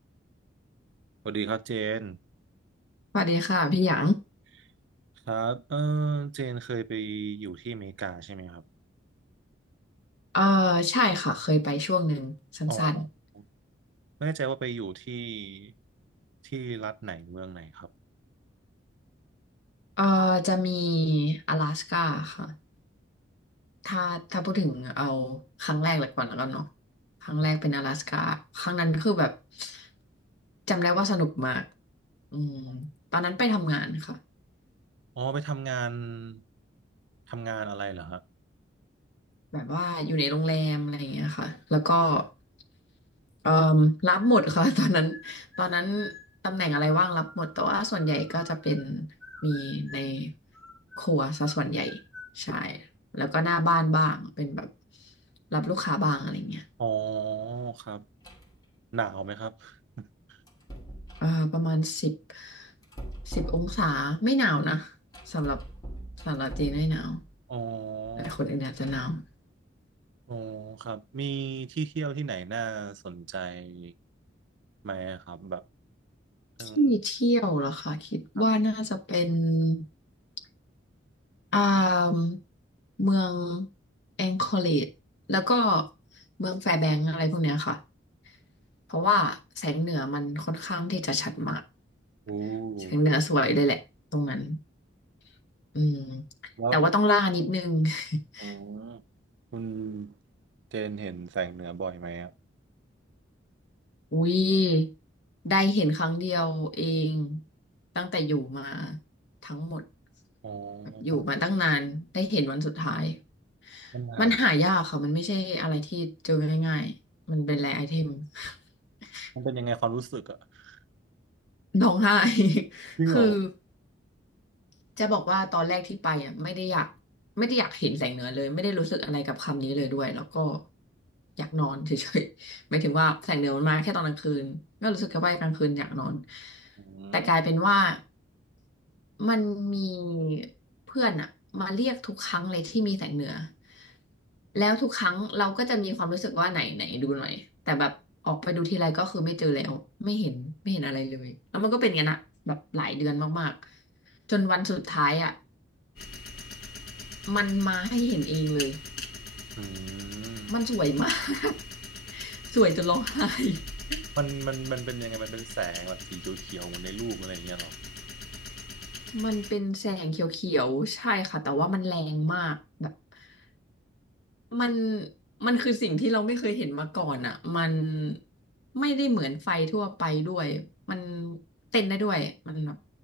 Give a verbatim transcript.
สวัสดีครับเจนสวัสดีค่ะพี่หยางครับเออเจนเคยไปอยู่ที่อเมริกาใช่ไหมครับเออใช่ค่ะเคยไปช่วงหนึ่งสัอ๋อ้นไม่แน่ใจว่าไปอยู่ที่ที่รัฐไหนเมืองไหนครับๆเออจะมี阿拉สก้าค่ะถ้าถ้าพูดถึงเอาครั้งแรกเลยก่อนแล้วกันเนาะครั้งแรกเป็น阿拉สก้าครั้งนั้นคือแบบจำได้ว่าสนุกมากอืมตอนนั้นไปทำงานค่ะอ๋อไปทำงานทำงานอะไรเหรอครับแบบว่าอยู่ในโรงแรมอะไรอย่างเงี้ยค่ะแล้วก็เอ่อรับหมดค่ะตอนนั้นตอนนั้นตำแหน่งอะไรว่างรับหมดแต่ว่าส่วนใหญ่ก็จะเป็นมีในครัวซะส่วนใหญ่ใช่แล้วก็หน้าบ้านบ้างเป็นแบบรับลูกค้าบ้างอะไรเงี้ยอ๋อครับหนาวไหมครับเอ่อประมาณสิบสิบองศาไม่หนาวนะสำหรับสำหรับจีนไม่หนาวอ๋อแต่คนอื่นอาจจะหนาวอ๋อครับมีที่เที่ยวที่ไหนน่าสนใจไหมครับแบบเออที่เที่ยวเหรอคะคิดว่าน่าจะเป็นอ่าเมืองแองคอเลจแล้วก็เมืองแฟร์แบงก์อะไรพวกเนี้ยค่ะเพราะว่าแสงเหนือมันค่อนข้างที่จะชัดมากโอ้แสงเหนือสวยเลยแหละตรงนั้นอืมแล้วแต่ว่าต้องล่านิดนึง อ๋อคุณเจนเห็นแสงเหนือบ่อยไหมครับอุ้ยได้เห็นครั้งเดียวเองตั้งแต่อยู่มาทั้งหมดอ๋แบบอยู่อมาตั้งนานได้เห็นวันสุดท้ายมันนาน มันหายากค่ะมันไม่ใช่อะไรที่เจอง่ายๆมันเป็นแรร์ไอเทม มันเป็นยังไงความรู้สึกอะ ร้องไห้ จริง เหรอคือจะบอกว่าตอนแรกที่ไปอ่ะไม่ได้อยากไม่ได้อยากเห็นแสงเหนือเลยไม่ได้รู้สึกอะไรกับคำนี้เลยด้วยแล้วก็อยากนอนเฉยๆหมายถึงว่าแสงเหนือมันมาแค่ตอนกลางคืนก็รู้สึกแค่ว่ากลางคืนอยากนอนอืแต่กลายมเป็นว่ามันมีเพื่อนอะมาเรียกทุกครั้งเลยที่มีแสงเหนือแล้วทุกครั้งเราก็จะมีความรู้สึกว่าไหนไหนดูหน่อยแต่แบบออกไปดูทีไรก็คือไม่เจอแล้วไม่เห็นไม่เห็นอะไรเลยแล้วมันก็เป็นอย่างนั้นอะแบบหลายเดือนมากๆจนวันสุดท้ายอะมันมาให้เห็นเองเลยอืมันมสวยมากสวยจนร้องไห้ มันมันมันเป็นยังไงมันเป็นแสงแบบสีเขียวๆเหมือนในรูปอะไรอย่างเงี้ยเหรอมันเป็นแสงเขียวๆใช่ค่ะแต่ว่ามันแรงมากแบบมันมันคือสิ่งที่เราไม่เคยเห็นมาก่อนอ่ะมันไม่ได้เหมือนไฟทั่วไปด้วยมันเต้นได้ด้วยมันแบบ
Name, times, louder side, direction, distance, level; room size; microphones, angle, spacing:
voice 1, 1.2-2.2 5.3-8.6 12.7-13.1 13.4-13.5 14.2-15.7 16.5-17.9 27.4-27.6 35.2-36.4 37.3-38.2 56.8-58.1 58.9-60.4 67.5-68.3 70.3-73.9 74.8-75.6 76.6-76.8 78.4-78.5 92.3-93.0 96.6-96.9 98.4-99.0 99.5-100.1 100.7-102.3 110.4-111.0 113.9-114.4 119.4-120.8 123.0-123.3 136.8-137.3 159.6-160.6 164.2-167.7, right 5 dB, 70° right, 0.4 m, -33 dB
voice 2, 3.1-4.2 10.3-13.0 20.0-22.5 23.8-26.6 27.2-29.9 30.7-31.6 32.3-34.2 39.5-42.2 43.4-46.1 46.4-49.1 49.4-50.3 51.0-52.0 52.3-52.8 53.1-54.7 55.5-56.6 61.2-62.7 63.3-64.9 65.3-65.6 66.2-67.2 68.2-69.2 76.6-79.9 81.5-82.4 83.0-83.7 84.2-84.9 85.3-85.8 86.4-87.8 88.9-91.6 92.9-93.8 94.1-94.6 95.7-96.3 96.7-98.5 104.1-104.9 105.4-107.4 107.9-109.0 109.4-109.8 111.0-113.2 113.7-116.9 117.3-118.5 119.0-119.3 121.7-123.5 125.0-126.9 127.4-130.6 131.4-136.7 137.1-138.0 139.2-140.5 140.9-141.3 141.5-143.5 143.8-143.9 144.5-147.9 148.2-152.2 152.5-153.5 154.3-155.3 157.3-158.8 160.5-161.6 162.1-163.6 163.9-164.0 169.1-172.9 174.5-175.1 175.4-178.2 178.7-181.4 181.7-182.8, left 1 dB, 65° left, 1.0 m, -26 dB
sound 1, 44.2-44.8 45.1-48.9 49.2-50.2 50.5-52.3, left 2 dB, ahead, 2.0 m, -47 dB
sound 2, 58.2-58.6 60.5-61.4 62.8-64.1 65.1-67.3 68.1-69.2, right 1 dB, 20° left, 1.1 m, -40 dB
sound 3, 156.0-169.5, left 3 dB, 50° left, 1.3 m, -41 dB
8.9 x 3.5 x 5.7 m
head